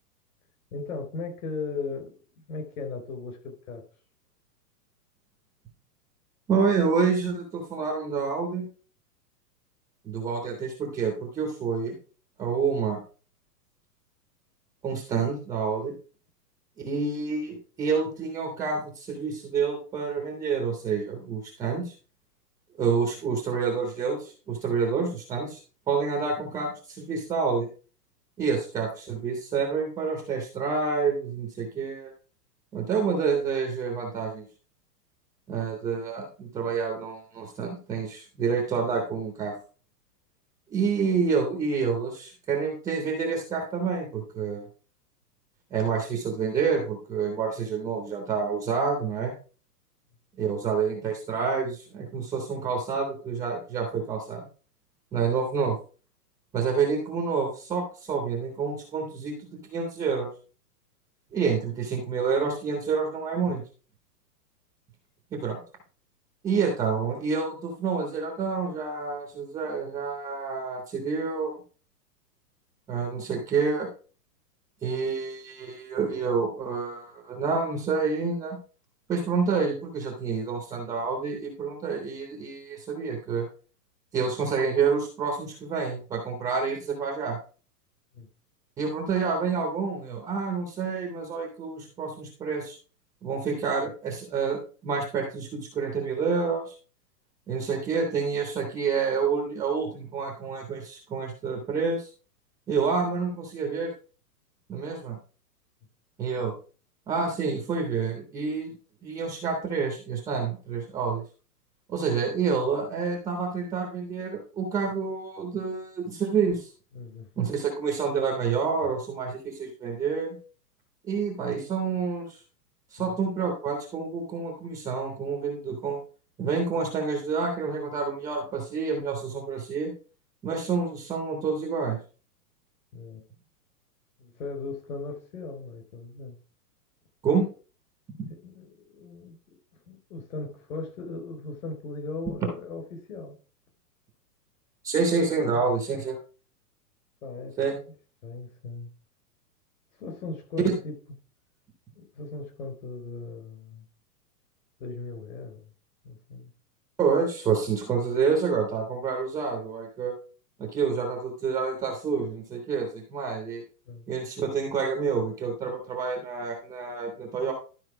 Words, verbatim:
Então, como é que, como é que anda a tua busca de carros? Olha, hoje eu estou falando da Audi, do Audi A três, porquê? Porque eu fui a uma, um stand da Audi e ele tinha o carro de serviço dele para vender, ou seja, os stands, os, os trabalhadores deles, os trabalhadores dos stands, podem andar com carros de serviço da Audi. E esses carros de serviço servem para os test drives, não sei o quê. Até uma das, das vantagens uh, de, de trabalhar num, num stand, tens direito a andar com um carro. E, e eles querem ter, vender esse carro também, porque é mais difícil de vender, porque embora seja novo já está usado, não é? É usado em test drives, é como se fosse um calçado que já, que já foi calçado. Não é novo, novo. Mas é vendido como novo, só que só vendem com um descontozito de quinhentos euros. E em trinta e cinco mil euros, quinhentos euros não é muito. E pronto. E então, e ele telefonou a dizer, então, já, já, já decidiu, uh, não sei o quê, e eu, eu uh, não, não sei ainda. Depois perguntei, porque eu já tinha ido a um stand da Audi e perguntei, e, e sabia que eles conseguem ver os próximos que vêm, para comprar e reservar já. E eu perguntei, ah, vem algum? Eu, ah, não sei, mas olha que os próximos preços vão ficar uh, mais perto dos, dos quarenta mil euros, e não sei o quê, tem este aqui, é o último com, a, com, a, com, este, com este preço. E eu, ah, mas não conseguia ver, não é mesmo? E eu, ah, sim, foi ver, e iam chegar três este ano, três Audis. Ou seja, ele estava é, a tentar vender o carro de, de serviço. Uhum. Não sei se a comissão dele é maior ou são mais difíceis de vender. E pá, e são uns, só estão preocupados com, com a comissão, com o vendedor, com, vêm com as tangas de ah, querem encontrar o melhor para si, a melhor solução para si, mas são, são todos iguais. Uhum. Isso é do stand oficial, não é? Como? O stand que foste, o stand que ligou é oficial. Sim, sim, sim, da Audi, sim, sim. Ah, é? Sim. Sim, sim. Se fosse um desconto, tipo, se fosse um desconto de dois mil euros, assim. Pois, se fosse um desconto deles, agora está a comprar usado, é que aquilo já está, já está sujo, não sei o quê, não sei o que mais. E, e antes eu tenho um colega meu, que ele tra trabalha na, na, na Toyota.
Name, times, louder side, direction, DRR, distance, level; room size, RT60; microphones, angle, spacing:
voice 1, 0.7-3.8 88.1-88.3 116.9-117.3 118.8-118.9 123.0-123.2 132.9-133.2 134.2-136.4 138.4-139.4 139.9-143.4 145.5-145.7 147.2-147.6 148.2-148.9 149.9-151.0 152.0-153.9 154.8-155.7 156.0-156.5 163.9-164.1, left 3 dB, 60° left, 5 dB, 4.4 m, -38 dB
voice 2, 6.5-8.7 10.0-12.0 12.4-13.0 14.8-15.9 16.8-21.9 22.8-25.6 25.9-27.7 28.4-32.1 32.7-34.5 35.5-39.5 40.7-44.7 45.7-49.3 50.4-54.4 55.1-55.8 56.5-60.3 61.3-63.6 65.3-65.6 66.4-71.5 72.9-73.9 74.8-78.6 79.1-83.5 84.1-87.4 88.8-92.8 93.2-96.7 97.5-102.1 102.7-103.9 104.7-105.2 106.2-106.5 107.1-108.8 109.0-111.2 111.9-116.7 117.4-120.3 121.0-122.4 122.9-126.0 126.4-129.9 130.4-132.0 137.2-137.4 138.2-138.3 144.8-146.2 147.6-147.8 150.6-150.7 157.0-160.1 160.6-163.6 164.1-167.5, right 5 dB, 5° right, 2 dB, 0.6 m, -28 dB
12.0 x 4.5 x 4.7 m, 0.37 s
hypercardioid pair, 160°, 48 cm